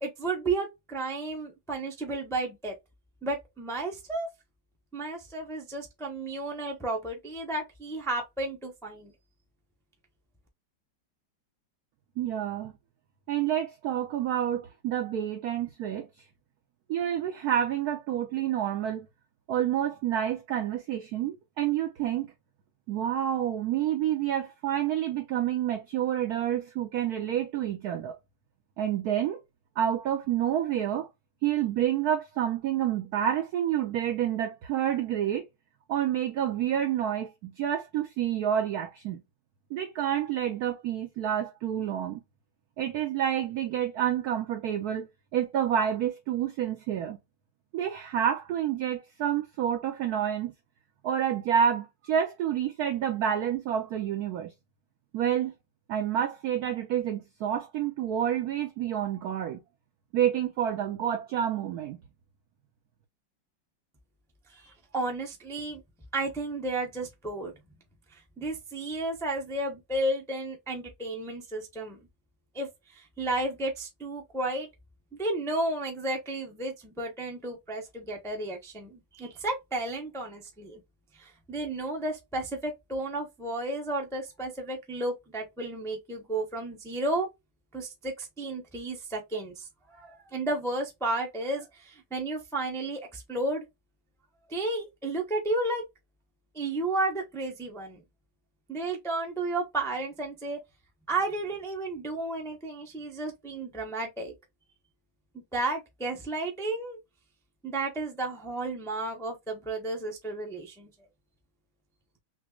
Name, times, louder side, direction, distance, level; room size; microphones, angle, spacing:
voice 1, 0.0-2.7 3.2-4.3 4.9-9.1 64.5-65.8 66.1-67.5 68.1-72.0 72.5-74.7 75.2-80.8 81.2-87.3 87.7-93.7 94.5-95.8 96.5-98.0 98.7-100.6 101.1-104.3 105.5-107.0 107.6-110.9, right 2 dB, 5° left, 0.3 m, -32 dB
voice 2, 12.2-12.7 13.3-16.1 16.9-19.1 19.5-22.3 22.9-28.2 28.8-29.4 29.8-31.1 31.4-35.4 35.9-39.2 39.7-42.2 42.8-47.2 47.7-50.5 51.0-54.5 55.1-55.5 55.9-59.6 60.1-62.0, right 10 dB, 70° right, 1.0 m, -28 dB
6.0 x 2.0 x 2.3 m
omnidirectional pair, 2.1 m